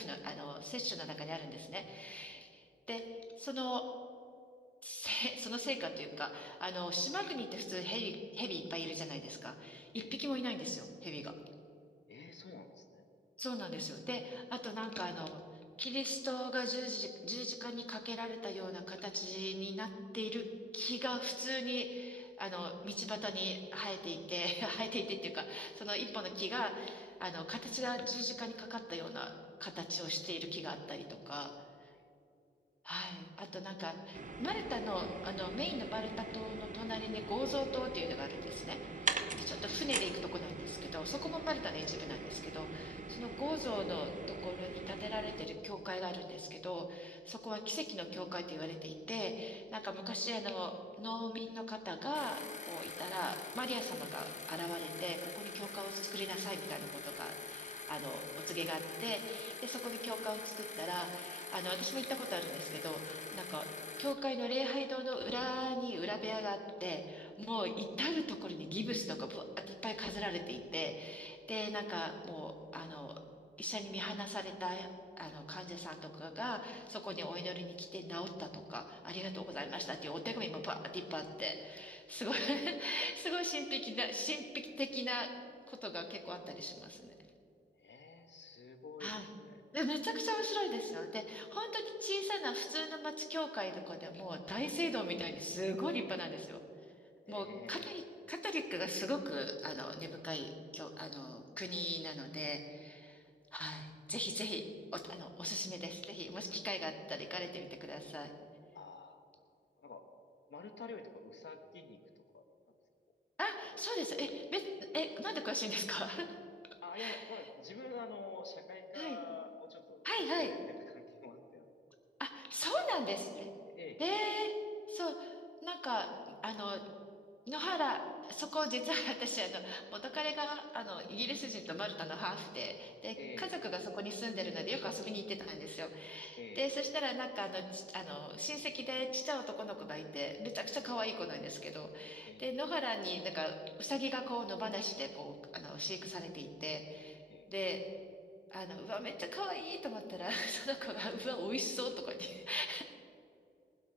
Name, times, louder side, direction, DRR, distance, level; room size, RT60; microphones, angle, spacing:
voice 1, 0.0-3.8 4.8-11.3 13.4-15.4 15.8-20.4 20.7-29.3 29.6-31.5 31.8-31.9 32.8-63.7 64.0-73.2 73.6-74.9 75.2-85.3 85.7-87.1 89.0-89.3 89.7-96.6 97.3-98.0 98.3-103.2 103.5-104.6 104.9-108.3 113.4-114.7 114.9-116.4 117.0-117.2 118.9-119.2 120.0-120.5 122.2-123.5 124.0-124.6 124.9-126.8 127.5-147.2 147.5-147.8 148.5-152.8, left 1 dB, 5° left, 3 dB, 1.8 m, -40 dB
voice 2, 12.1-13.0 31.9-32.1 39.2-39.4 49.8-49.9 82.1-82.2 87.7-89.6 97.3-97.9 103.0-103.2 108.7-110.1 110.5-112.0 112.3-112.4 116.8-120.6 120.9-121.7 123.3-124.0 133.2-133.6 136.4-136.6 140.8-141.0 142.2-142.4 147.3-147.5, left 4 dB, 80° left, 7 dB, 1.1 m, -49 dB
sound 1, 34.1-45.5, right 3 dB, 45° right, 0.9 m, -43 dB
sound 2, 52.1-64.1, left 4 dB, 40° left, 0.8 m, -46 dB
19.5 x 8.2 x 6.3 m, 2.5 s
wide cardioid pair, 75°, 18 cm